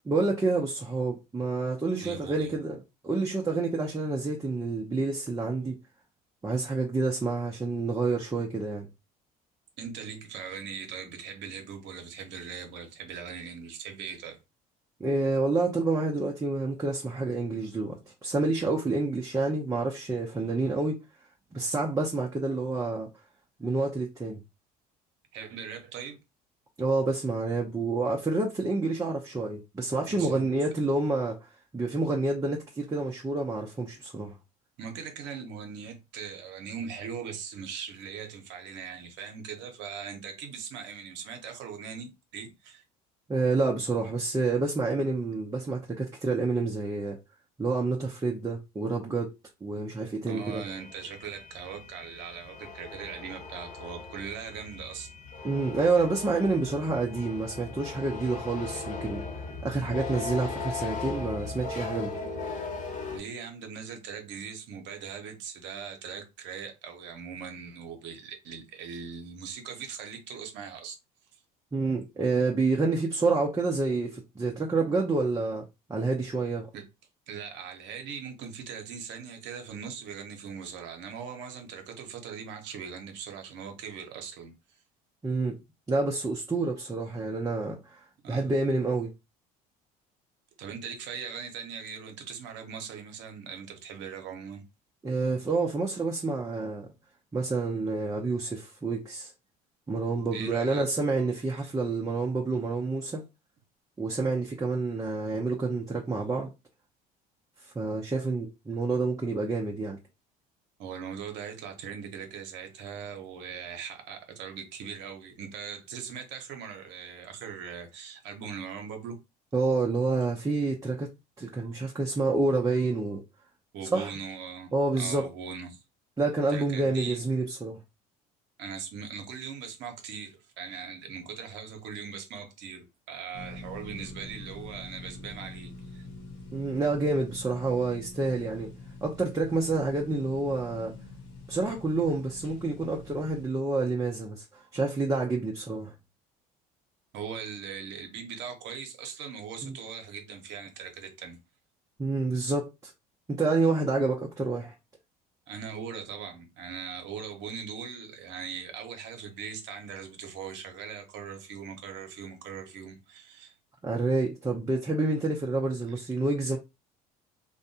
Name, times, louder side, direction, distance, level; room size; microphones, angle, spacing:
voice 1, 0.1-5.8 6.4-8.9 15.0-21.0 21.5-23.1 23.6-24.4 26.8-31.4 31.7-34.3 43.3-47.2 47.6-49.3 49.6-50.6 55.4-59.2 59.6-62.2 71.7-75.6 75.9-76.7 85.2-85.6 85.9-88.0 88.3-89.1 95.0-96.9 97.3-99.3 99.9-103.2 104.0-106.5 107.7-110.0 119.5-121.1 121.4-123.2 123.9-124.1 124.7-125.3 126.2-127.8 136.5-138.7 139.0-140.9 141.5-145.9 149.6-149.7 152.0-152.9 153.3-154.7 163.8-166.6, right 3 dB, 15° right, 0.7 m, -28 dB
voice 2, 2.0-2.5 9.8-14.4 25.3-26.2 30.1-30.6 34.8-42.8 50.3-55.1 63.1-71.0 76.7-76.8 77.3-84.5 88.2-88.5 90.6-94.6 100.3-100.9 101.6-101.7 110.8-119.2 123.7-124.7 125.0-125.8 126.5-127.2 128.6-136.1 147.1-151.4 155.5-163.5, right 7 dB, 65° right, 0.9 m, -40 dB
sound 1, 50.4-63.2, left 4 dB, 40° left, 1.0 m, -38 dB
sound 2, 133.3-143.5, left 2 dB, 70° left, 1.0 m, -45 dB
2.6 x 2.2 x 2.7 m
supercardioid pair, 80°, 20 cm